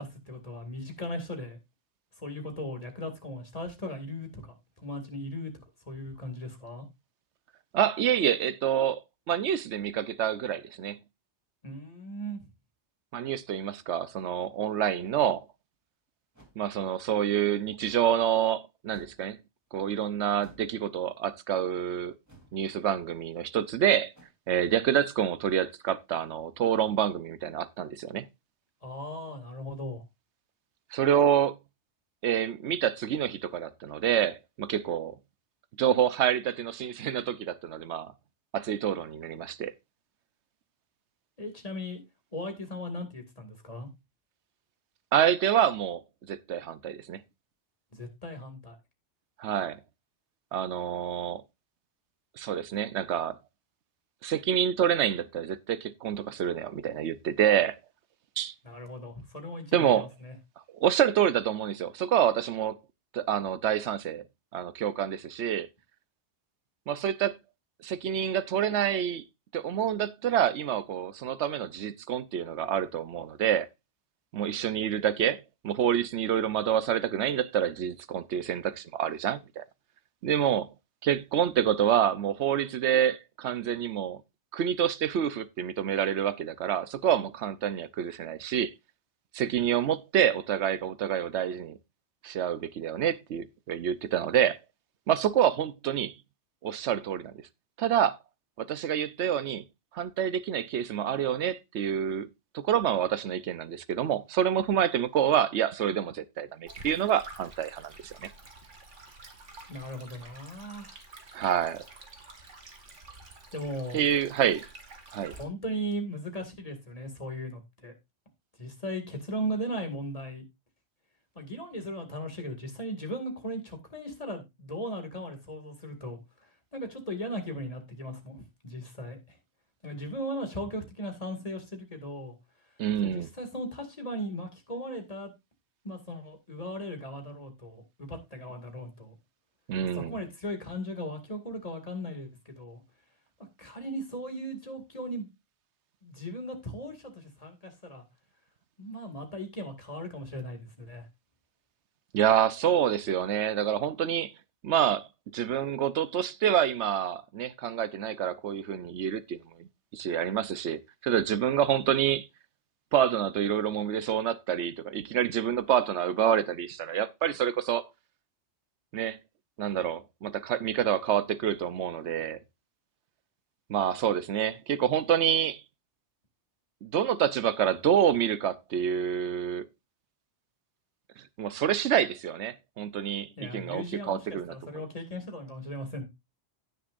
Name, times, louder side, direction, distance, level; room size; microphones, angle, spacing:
voice 1, 0.0-1.6 2.2-5.5 5.9-6.8 11.6-12.4 28.8-30.0 41.4-42.0 42.3-43.9 47.9-48.8 58.6-60.3 109.7-111.0 113.5-114.0 115.2-117.9 118.6-120.4 121.4-129.4 129.8-132.4 133.0-135.3 135.8-139.2 139.9-142.8 143.6-145.3 146.0-148.0 148.8-151.1 183.4-186.0, equal, 30° left, 2.4 m, -37 dB
voice 2, 7.7-9.0 9.3-11.0 13.1-15.5 16.6-19.4 19.7-22.1 22.5-24.1 24.5-28.2 30.9-31.5 32.2-35.2 35.8-38.1 38.5-39.7 45.1-46.0 46.3-47.2 49.4-49.8 50.5-51.4 52.4-53.4 54.2-57.8 58.4-58.5 59.7-60.1 60.8-62.8 63.1-64.2 64.5-65.7 66.9-67.4 67.8-69.2 69.5-73.7 74.3-79.6 80.2-80.7 81.0-84.2 84.5-88.7 89.3-91.8 92.2-94.6 95.1-96.1 96.6-97.3 97.8-98.2 98.6-99.6 99.9-102.3 102.5-108.3 111.3-111.8 113.9-114.6 115.1-115.3 132.8-133.3 139.7-140.2 152.1-154.3 154.6-155.0 155.3-162.3 162.9-167.8 168.9-169.2 169.6-172.4 173.7-175.6 176.8-179.7 181.2-184.8, right 9 dB, 70° right, 1.0 m, -27 dB
Kung-Fu Whooshes, 16.3-16.6 17.8-18.1 18.8-19.2 20.4-20.7 22.2-22.6 24.1-24.3, right 1 dB, 15° right, 3.5 m, -56 dB
Stream, 106.7-115.4, right 3 dB, 90° right, 2.3 m, -49 dB
16.5 x 6.6 x 2.5 m
omnidirectional pair, 1.2 m